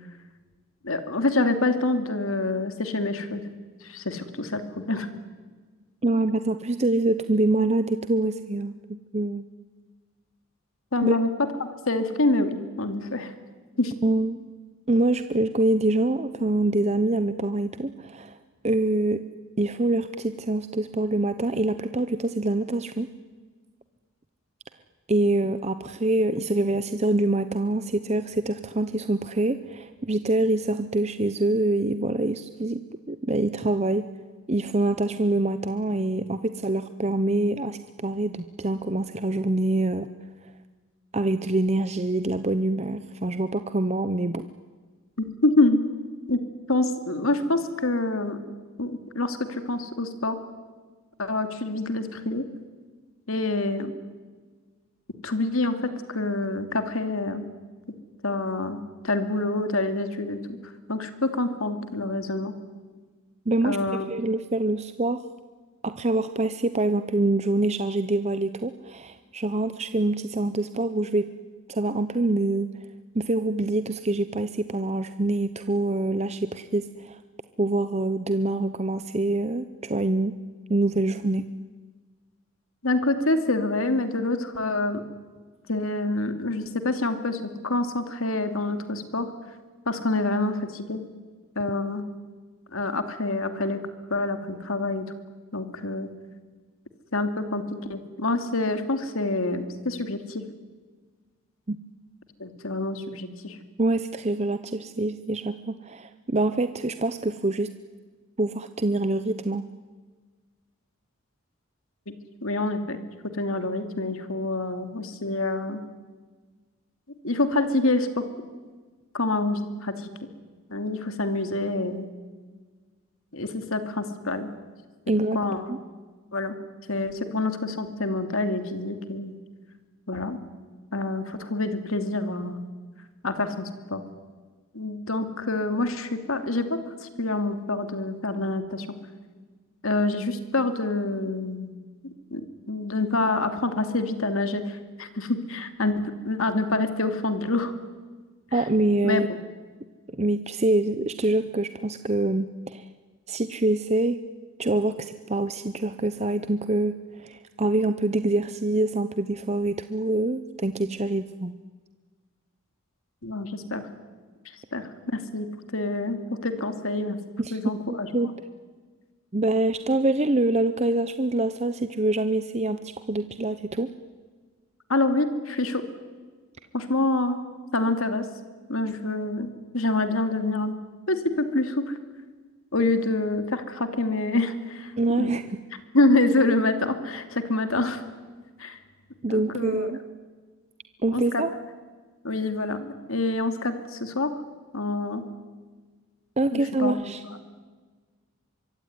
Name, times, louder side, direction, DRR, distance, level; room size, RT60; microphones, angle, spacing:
voice 1, 0.8-3.4 3.8-5.1 10.9-11.3 11.9-13.3 13.8-13.9 45.2-45.8 46.3-46.4 46.7-48.4 48.8-50.4 51.2-52.4 53.3-53.9 55.2-57.4 58.2-60.6 60.9-62.5 63.6-64.1 82.8-85.0 85.7-89.3 89.9-91.0 91.6-92.0 92.7-93.8 94.1-95.0 95.5-96.1 97.1-100.4 102.4-103.6 112.1-112.2 112.4-113.0 113.3-115.8 117.2-118.2 119.1-120.1 120.7-122.1 123.3-124.5 125.3-125.6 126.3-126.5 126.9-129.4 130.1-130.4 130.9-132.7 133.2-134.0 134.7-138.9 139.8-141.7 142.3-142.4 142.7-147.7 149.0-149.2 163.2-163.8 164.7-165.5 165.7-167.2 167.5-168.1 174.9-175.8 176.7-177.4 177.7-178.3 178.7-180.8 181.1-182.0 182.7-185.3 185.9-188.0 188.6-188.8 189.3-189.9 191.1-191.4 192.2-194.3 194.7-195.2 196.5-197.4, left 2 dB, 80° left, 8 dB, 2.6 m, -26 dB
voice 2, 6.0-9.5 11.0-11.2 14.0-14.4 14.9-18.4 18.6-19.2 19.6-23.1 25.1-34.1 34.5-40.1 41.1-44.4 63.5-65.2 65.8-71.3 71.7-72.7 73.1-77.2 77.6-80.3 80.7-81.5 101.7-101.8 103.8-107.7 108.4-109.6 125.1-125.4 125.7-125.8 148.5-149.3 150.1-152.9 153.3-154.2 154.6-161.6 167.4-167.6 167.9-168.3 169.3-173.9 185.0-185.5 189.2-190.0 191.0-191.5 196.4-197.2, right 2 dB, 30° right, 11 dB, 0.7 m, -25 dB
24.0 x 24.0 x 9.6 m, 1.4 s
head